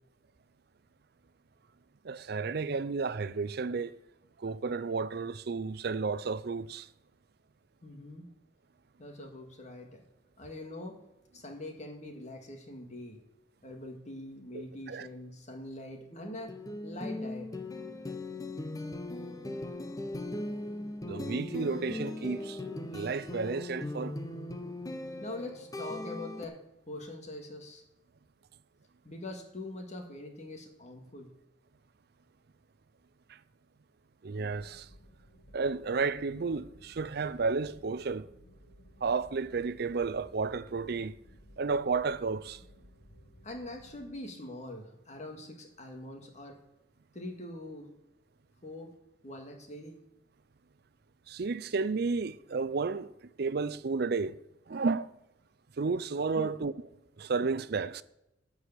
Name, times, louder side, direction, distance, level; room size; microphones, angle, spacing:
voice 1, 2.0-4.0 4.4-6.9 14.5-15.1 21.0-22.6 22.9-24.1 33.3-33.4 34.2-34.9 35.5-38.3 39.0-41.1 41.6-42.6 51.3-53.1 53.4-54.4 54.7-55.1 55.8-56.7 57.2-58.0, right 4 dB, 60° right, 0.5 m, -32 dB
voice 2, 7.8-8.3 9.0-10.0 10.4-11.0 11.3-13.2 13.6-17.5 25.2-27.8 29.0-31.3 43.4-46.6 47.1-47.9 48.6-48.9 49.2-50.0 56.3-56.5, left 1 dB, 40° left, 2.0 m, -43 dB
sound 1, 16.1-26.5, left 2 dB, 20° left, 0.8 m, -39 dB
sound 2, 34.4-44.1, equal, 85° left, 1.6 m, -57 dB
13.0 x 4.9 x 8.3 m
head